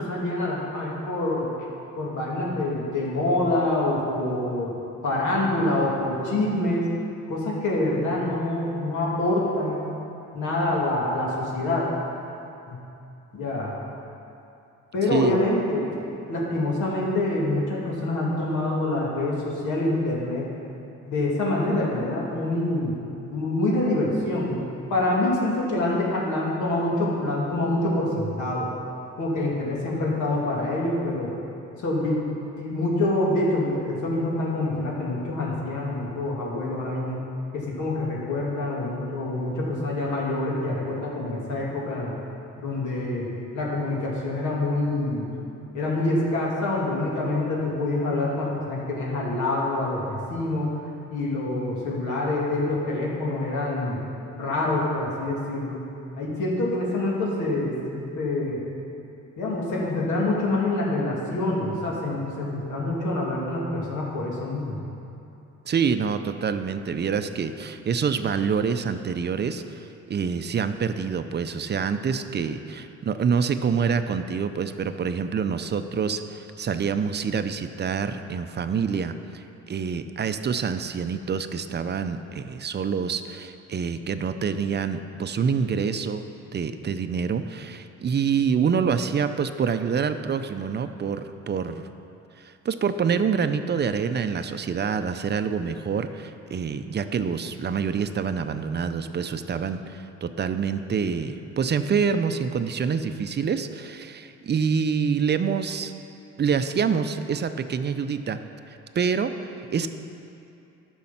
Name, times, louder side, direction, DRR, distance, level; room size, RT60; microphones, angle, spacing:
voice 1, 0.0-1.5 2.0-4.7 5.0-6.9 7.3-9.9 10.3-11.9 12.7-12.8 13.3-13.7 14.9-15.9 16.3-20.5 21.1-23.0 23.3-24.6 24.9-28.7 29.2-31.3 31.8-32.2 32.6-37.2 37.5-42.1 42.6-45.3 45.7-50.7 51.1-54.0 54.3-55.8 56.2-58.6 59.4-64.8, left 2 dB, 75° left, -4 dB, 2.4 m, -26 dB
voice 2, 65.7-86.3 86.5-91.9 92.4-105.9 106.4-108.4 108.7-109.9, right 6 dB, 35° right, 9 dB, 0.5 m, -26 dB
10.5 x 6.4 x 5.8 m, 2.7 s
cardioid pair, 90°, 30 cm